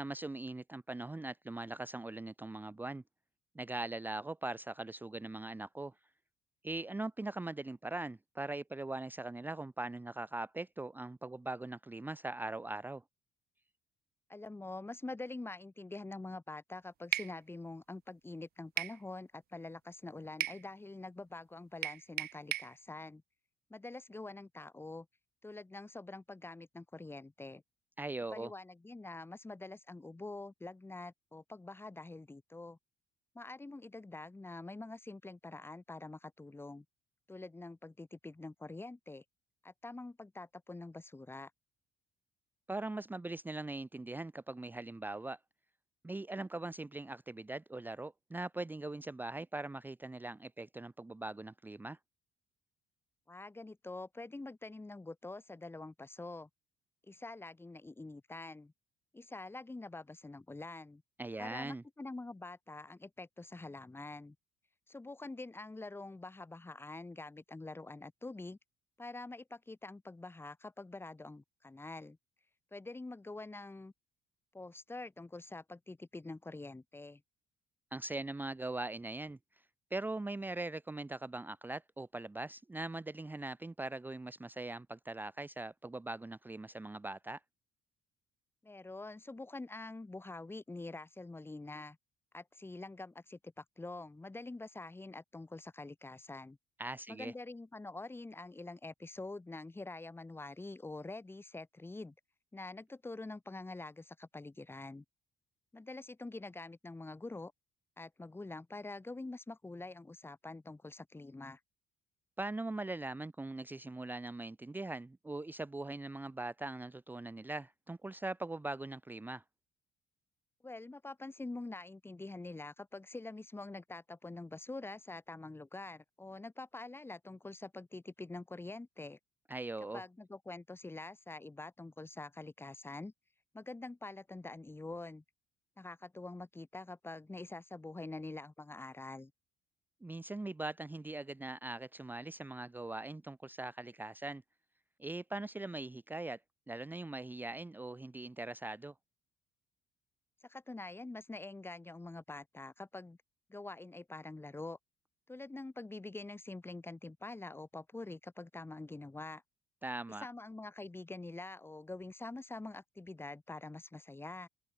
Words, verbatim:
Mas umiinit ang panahon at lumalakas ang ulan nitong mga buwan. Nag-aalala ako para sa kalusugan ng mga anak ko. Eh, ano ang pinakamadaling paraan para ipaliwanag sa kanila kung paano nakakaapekto ang pagbabago ng klima sa araw-araw? Alam mo, mas madaling maintindihan ng mga bata kapag sinabi mong ang pag-init ng panahon at malalakas na ulan ay dahil nagbabago ang balanse ng kalikasan. Madalas gawa ng tao, tulad ng sobrang paggamit ng kuryente. Ay, oo. Ipaliwanag din na mas madalas ang ubo, lagnat o pagbaha dahil dito. Maari mong idagdag na may mga simpleng paraan para makatulong, tulad ng pagtitipid ng kuryente at tamang pagtatapon ng basura. Parang mas mabilis nilang naiintindihan kapag may halimbawa. May alam ka bang simpleng aktibidad o laro na pwedeng gawin sa bahay para makita nila ang epekto ng pagbabago ng klima? Ah, ganito, pwedeng magtanim ng buto sa dalawang paso. Isa laging naiinitan. Isa laging nababasa ng ulan. Para Ayan. makita ng mga bata ang epekto sa halaman. Subukan din ang larong baha-bahaan gamit ang laruan at tubig para maipakita ang pagbaha kapag barado ang kanal. Pwede ring maggawa ng poster tungkol sa pagtitipid ng kuryente. Ang saya ng mga gawain na yan. Pero may mere-rekomenda ka bang aklat o palabas na madaling hanapin para gawing mas masaya ang pagtalakay sa pagbabago ng klima sa mga bata? Meron, subukan ang Buhawi ni Russell Molina at si Langgam at si Tipaklong. Madaling basahin at tungkol sa kalikasan. Ah, sige. Maganda ring panoorin ang ilang episode ng Hiraya Manwari o Ready, Set, Read na nagtuturo ng pangangalaga sa kapaligiran. Madalas itong ginagamit ng mga guro at magulang para gawing mas makulay ang usapan tungkol sa klima. Paano mo malalaman kung nagsisimula ng maintindihan o isabuhay ng mga bata ang natutunan nila tungkol sa pagbabago ng klima? Well, mapapansin mong naintindihan nila kapag sila mismo ang nagtatapon ng basura sa tamang lugar o nagpapaalala tungkol sa pagtitipid ng kuryente. Ay, oo. Kapag nagkukwento sila sa iba tungkol sa kalikasan, magandang palatandaan iyon. Nakakatuwang makita kapag naisasabuhay na nila ang mga aral. Minsan may batang hindi agad naaakit sumali sa mga gawain tungkol sa kalikasan. Eh, paano sila mahihikayat? Lalo na yung mahihiyain o hindi interesado. Sa katunayan, mas naengganyo ang mga bata kapag gawain ay parang laro. Tulad ng pagbibigay ng simpleng kantimpala o papuri kapag tama ang ginawa. Tama. Isama ang mga kaibigan nila o gawing sama-samang aktibidad para mas masaya.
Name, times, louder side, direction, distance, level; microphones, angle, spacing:
voice 1, 0.0-3.0 3.5-5.9 6.6-13.0 28.0-28.5 42.7-45.4 46.0-52.0 61.2-61.8 77.9-79.4 79.9-87.4 96.8-97.3 112.4-119.4 129.5-130.0 140.0-144.4 145.0-146.4 146.7-148.9 159.8-160.3, right 2 dB, 10° right, 0.9 m, -41 dB
voice 2, 14.3-23.2 23.7-25.1 25.4-27.6 28.3-32.8 33.3-36.8 37.3-39.2 39.6-41.5 53.3-56.5 57.1-58.7 59.1-61.0 61.4-64.4 64.9-68.6 69.0-72.2 72.7-73.9 74.5-77.2 88.6-92.0 92.3-96.6 97.1-102.1 102.5-105.0 105.7-107.5 108.0-111.6 120.6-129.2 129.9-133.1 133.5-135.2 135.8-139.3 150.5-153.2 153.5-154.8 155.3-159.4 160.2-164.5, left 2 dB, 15° left, 2.7 m, -46 dB
sound 1, 17.1-17.3 18.8-19.0 20.4-20.6 21.8-22.7, right 13 dB, 65° right, 1.3 m, -35 dB
cardioid pair, 110°, 17 cm